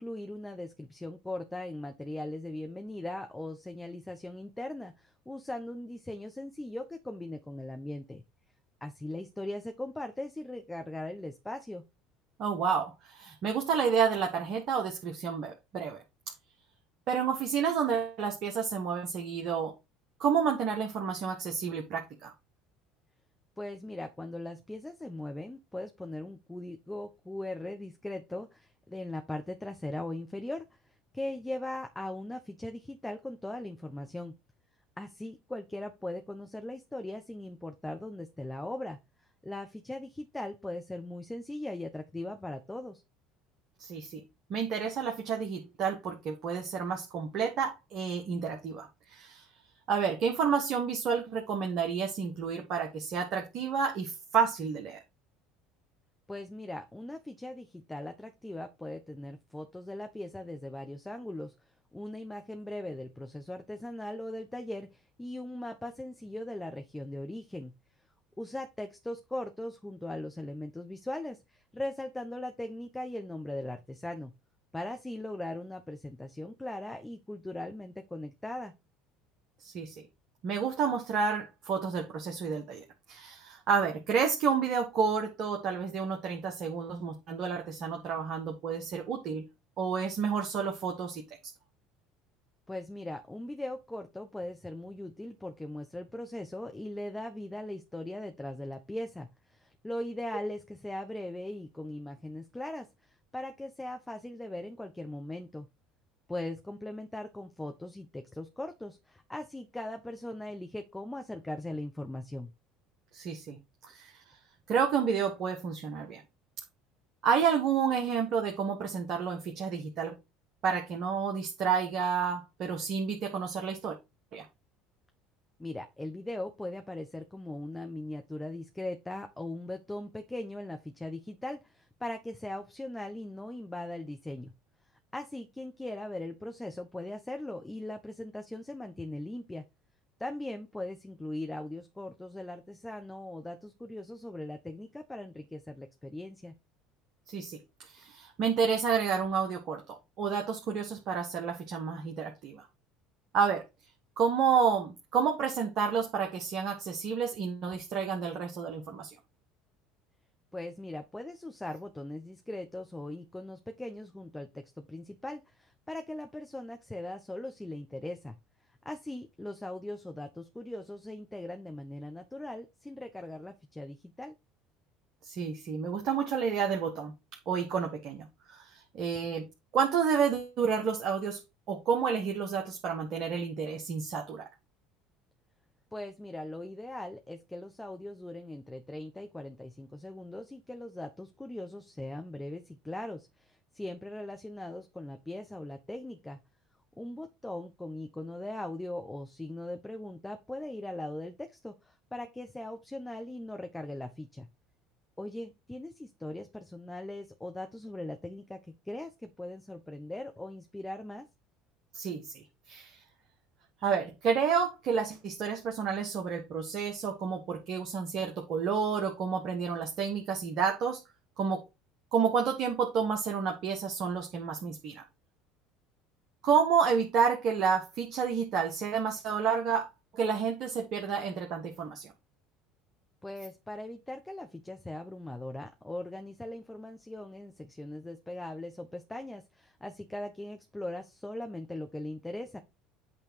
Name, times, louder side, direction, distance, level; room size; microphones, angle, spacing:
voice 1, 0.0-8.2 8.8-11.8 23.6-34.3 35.0-39.0 39.4-43.0 56.3-61.5 61.9-67.7 68.4-74.3 74.7-78.7 92.7-105.7 106.3-112.5 125.6-134.5 135.1-139.6 140.2-146.5 160.5-168.4 168.8-174.3 185.9-196.4 197.0-204.5 205.2-208.6 208.8-211.3 233.2-242.6, left 1 dB, 10° left, 1.0 m, -40 dB
voice 2, 12.4-16.0 17.1-19.7 20.2-22.3 43.8-44.2 44.5-49.4 49.9-55.0 79.6-80.1 80.4-89.4 89.8-91.2 113.1-113.6 113.8-114.2 114.7-116.2 117.2-120.2 120.6-123.9 124.3-124.5 147.3-152.6 153.3-153.6 154.2-159.1 175.2-177.1 177.5-179.5 179.7-181.4 181.7-184.5 211.9-213.0 213.8-221.0 221.4-221.6 222.1-225.0 226.4-232.1, right 6 dB, 50° right, 1.3 m, -30 dB
8.3 x 3.4 x 4.6 m
hypercardioid pair, 65°, 0 cm